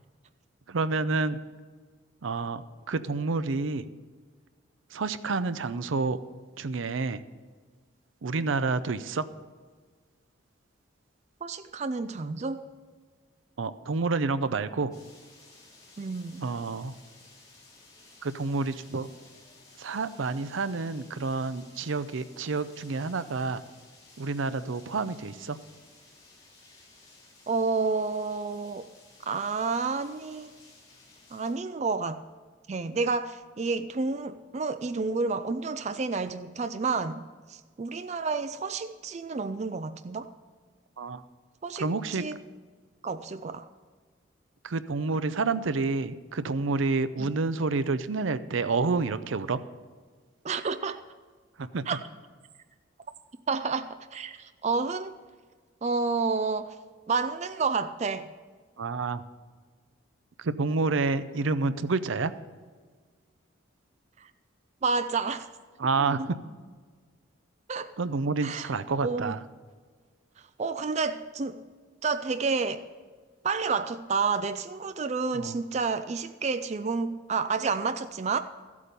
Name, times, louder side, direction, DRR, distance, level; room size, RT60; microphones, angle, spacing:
voice 1, 0.7-1.4 2.2-3.8 4.9-6.2 6.6-7.2 8.2-9.3 13.6-14.9 16.4-16.9 18.2-19.1 19.8-23.6 24.2-25.6 41.0-41.2 41.8-42.2 44.6-49.6 51.6-51.8 58.8-59.2 60.4-62.3 65.8-66.4 68.0-69.4 75.3-75.6, right 3 dB, 80° right, 13 dB, 0.6 m, -29 dB
voice 2, 11.4-12.7 16.0-16.5 27.5-28.9 29.3-30.5 31.3-32.2 32.7-40.3 41.6-42.4 43.0-43.7 47.2-47.3 50.4-51.0 51.9-52.0 53.5-55.1 55.8-56.8 57.1-58.3 64.2-64.3 64.8-65.5 66.0-66.3 67.7-67.9 68.4-68.7 69.0-69.3 70.6-71.6 72.0-72.8 73.4-78.4, right 4 dB, 35° right, 10 dB, 0.4 m, -30 dB
sound 1, 14.9-31.5, left 3 dB, 20° left, 2.7 m, -56 dB
14.0 x 8.4 x 5.3 m, 1.5 s
head